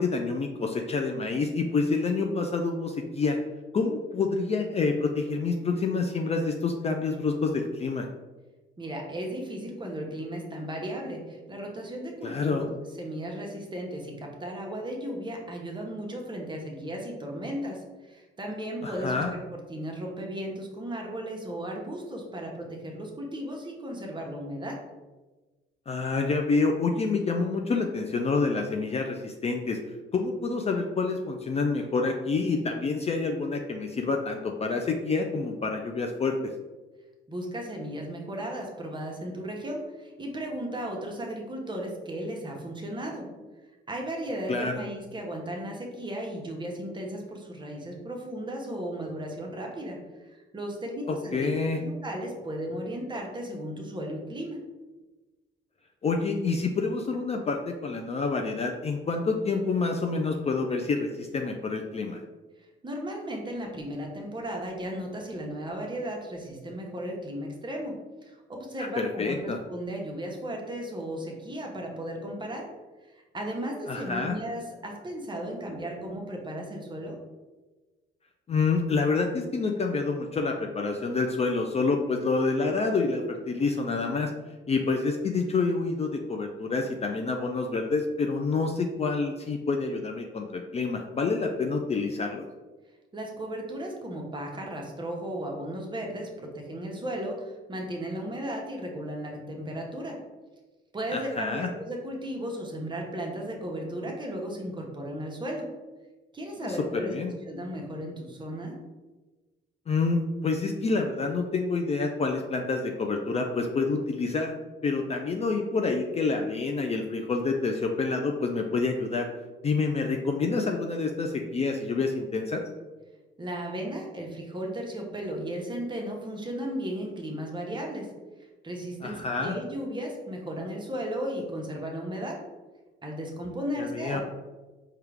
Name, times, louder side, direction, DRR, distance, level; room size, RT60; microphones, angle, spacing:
voice 1, 0.0-3.4 3.7-8.1 12.2-12.6 18.8-19.3 25.9-29.8 30.1-36.4 44.5-44.8 51.1-51.8 56.0-62.2 69.0-69.6 73.9-74.3 78.5-84.3 84.7-92.5 101.1-101.7 106.6-107.3 109.9-114.5 114.8-119.3 119.6-122.7 129.0-129.6 133.8-134.2, left 4 dB, 30° left, 3 dB, 0.4 m, -28 dB
voice 2, 8.8-12.7 13.0-17.8 18.1-24.8 37.3-43.2 43.9-50.0 50.2-54.6 62.8-67.9 68.2-72.7 73.1-77.2 93.1-100.2 100.9-105.7 106.3-107.1 107.5-108.8 123.4-128.1 128.6-132.4 133.0-134.2, right 1 dB, 25° right, 0 dB, 0.9 m, -35 dB
4.7 x 2.3 x 3.3 m, 1.2 s
cardioid pair, 90°, 20 cm